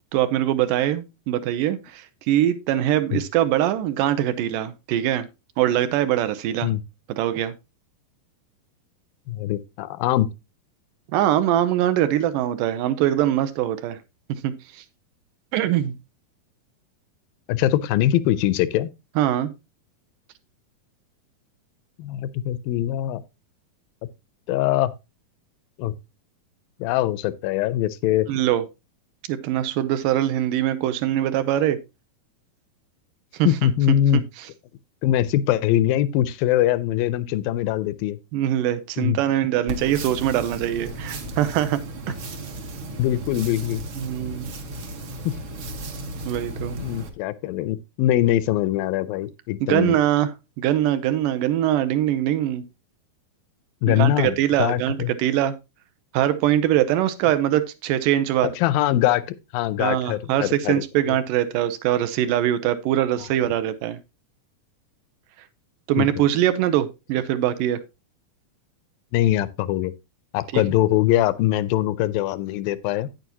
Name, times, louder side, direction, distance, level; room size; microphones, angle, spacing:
voice 1, 0.1-5.3 5.6-6.7 7.1-7.5 11.1-14.0 14.4-14.8 15.5-15.9 19.2-19.5 28.3-28.6 29.3-31.8 33.3-33.5 38.3-41.8 44.0-44.5 46.2-46.8 49.7-52.6 53.9-55.6 56.1-58.6 59.8-64.0 65.9-67.8 70.5-70.6, right 12 dB, 75° right, 2.1 m, -22 dB
voice 2, 9.3-10.3 17.5-18.9 22.0-23.2 24.5-24.9 25.8-25.9 26.8-28.3 33.5-34.2 35.0-38.2 39.0-39.2 43.0-43.8 45.3-45.4 46.8-50.0 53.8-55.1 58.6-61.2 66.0-66.1 69.1-69.9 70.3-73.1, left 13 dB, 80° left, 2.3 m, -22 dB
sound 1, 39.7-47.1, right 1 dB, 60° right, 1.3 m, -35 dB
9.4 x 9.2 x 2.8 m
omnidirectional pair, 4.2 m